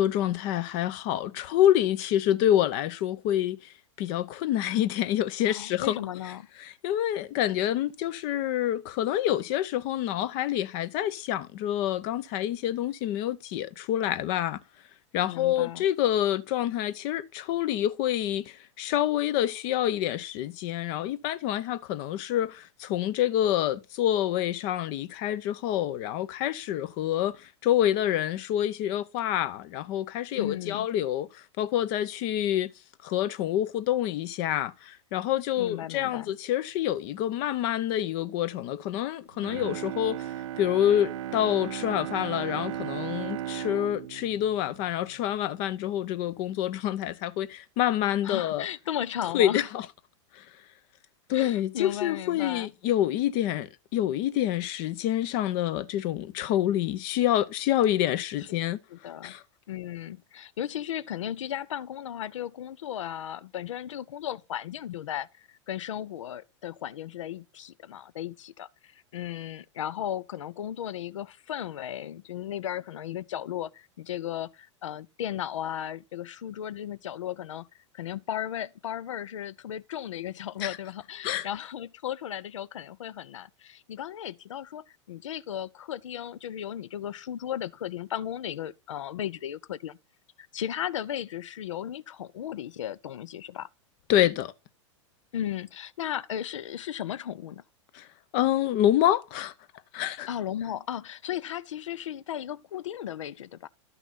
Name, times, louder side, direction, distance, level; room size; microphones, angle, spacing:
voice 1, 0.0-6.0 6.6-14.6 15.1-32.7 33.0-40.2 40.6-48.7 49.3-49.9 50.3-50.4 51.3-58.8 59.2-59.4 80.6-80.8 81.2-81.5 94.1-94.5 97.9-98.1 98.3-99.5 99.9-100.3, left 12 dB, 50° left, 0.8 m, -27 dB
voice 2, 5.5-6.5 15.2-15.8 30.3-30.9 35.6-36.3 48.2-49.7 51.3-52.7 58.9-59.4 59.7-77.7 77.9-90.0 90.4-93.7 95.3-97.6 100.3-103.7, left 11 dB, 80° left, 0.5 m, -35 dB
Bowed string instrument, 39.3-45.6 46.0-46.1, right 11 dB, 70° right, 0.5 m, -36 dB
12.5 x 5.9 x 4.2 m
hypercardioid pair, 110°, 16 cm